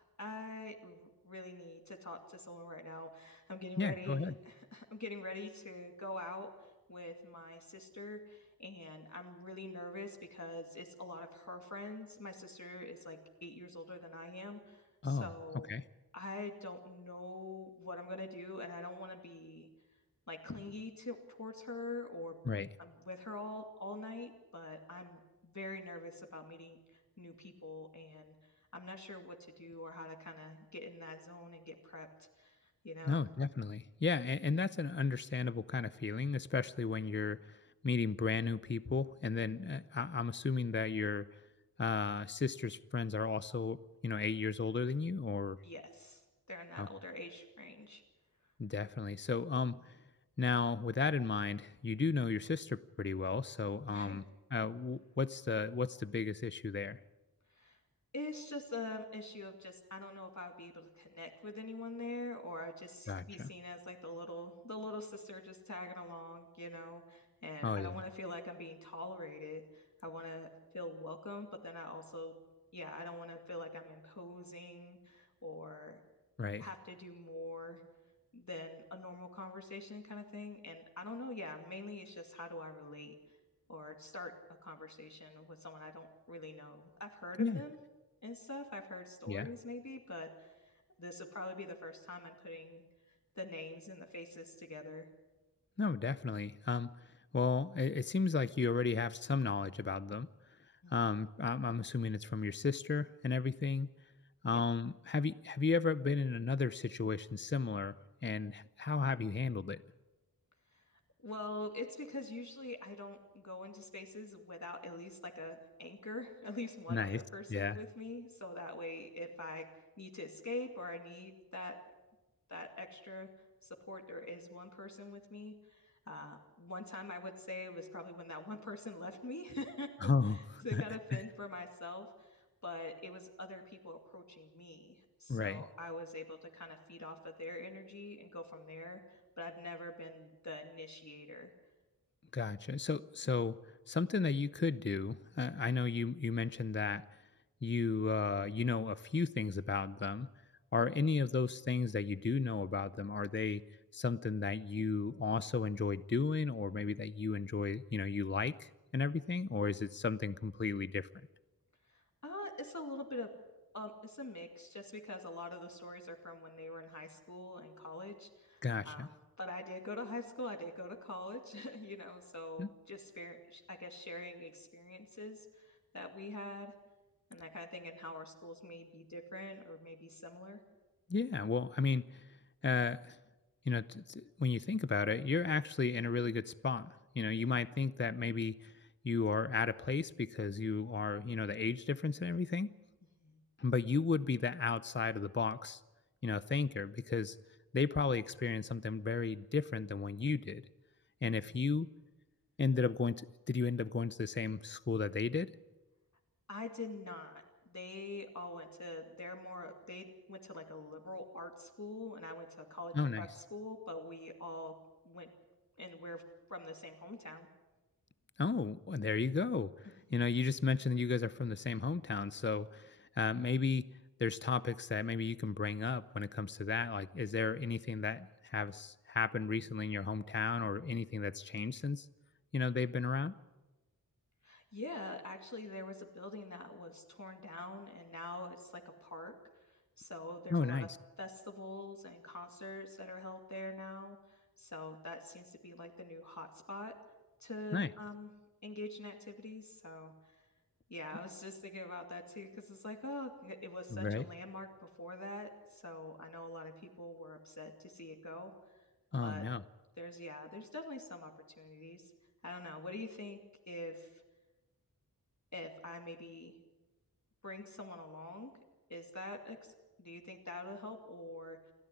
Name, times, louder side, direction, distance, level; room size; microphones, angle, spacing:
voice 1, 0.0-15.7 16.1-19.7 20.3-22.4 22.8-33.2 45.6-46.2 46.5-48.0 53.9-54.2 57.5-57.8 58.1-70.5 70.7-72.4 72.7-76.0 76.6-77.8 78.3-83.1 83.7-84.3 84.6-87.8 88.2-92.8 93.4-95.1 100.8-100.9 104.5-104.6 110.7-110.8 111.2-121.8 122.5-123.3 123.6-129.9 130.3-141.5 161.9-163.3 163.7-169.1 169.4-176.7 177.3-180.6 193.2-193.4 201.2-201.6 206.5-214.7 215.0-215.3 215.8-216.2 216.5-217.5 219.8-220.3 234.4-240.9 241.2-246.9 247.4-248.3 248.6-250.4 250.9-258.8 259.2-259.5 260.0-261.3 261.6-262.1 262.4-263.4 263.7-264.2 265.5-266.5 267.4-268.5 268.9-271.6, left 2 dB, 50° left, 2.4 m, -45 dB
voice 2, 3.8-4.3 15.0-15.3 15.7-15.8 22.4-22.7 33.0-37.6 37.8-41.3 41.8-45.6 46.8-46.9 48.6-49.8 50.4-54.2 54.5-57.0 63.1-63.5 67.6-68.0 76.4-76.6 87.4-87.6 89.3-89.5 95.8-96.9 97.3-100.3 100.9-103.9 104.4-107.9 108.2-109.8 116.9-117.2 117.5-117.8 130.0-130.8 131.1-131.2 135.3-135.6 142.3-143.6 143.9-147.0 147.6-150.3 150.7-153.6 153.9-161.1 168.6-169.1 172.6-172.7 181.1-182.2 182.6-183.2 183.7-188.7 189.0-192.7 193.6-195.8 196.2-197.4 197.7-200.6 201.2-201.9 202.6-205.5 212.9-213.3 218.4-223.9 224.2-232.1 232.5-233.4 240.5-240.9 247.7-247.9 253.9-254.2 259.1-259.6, left 4 dB, 30° left, 0.6 m, -34 dB
29.0 x 11.0 x 9.8 m
wide cardioid pair, 45°, 36 cm